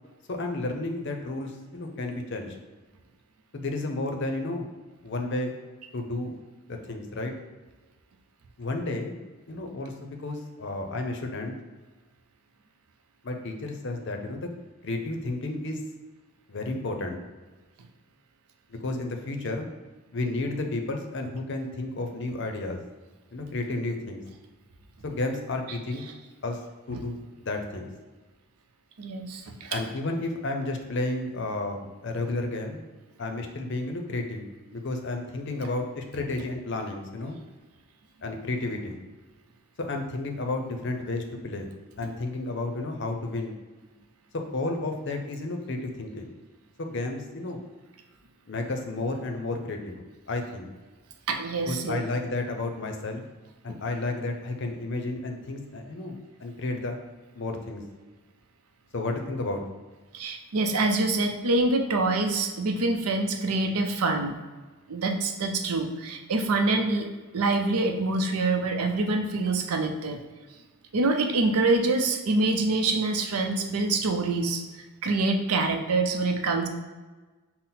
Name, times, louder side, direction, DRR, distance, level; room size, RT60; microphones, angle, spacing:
voice 1, 0.3-2.6 3.5-4.7 5.0-5.5 5.9-6.4 6.7-7.3 8.6-9.2 9.5-11.5 13.2-14.5 14.8-15.8 16.5-17.2 18.7-19.7 20.1-22.8 23.3-24.2 25.0-26.1 26.4-26.6 26.9-27.9 29.7-32.8 33.2-34.5 34.7-37.4 38.2-39.0 39.8-41.7 42.0-43.5 44.3-46.3 46.8-47.6 48.5-50.7 51.7-53.2 53.6-57.0 57.3-57.8 58.9-59.6, left 2 dB, 50° left, 4 dB, 0.6 m, -32 dB
voice 2, 29.0-29.8 51.3-52.0 60.1-64.4 64.9-67.1 67.3-70.2 70.9-74.6 75.0-76.7, right 2 dB, 85° right, 4 dB, 0.5 m, -25 dB
5.6 x 2.1 x 4.1 m, 1.3 s
head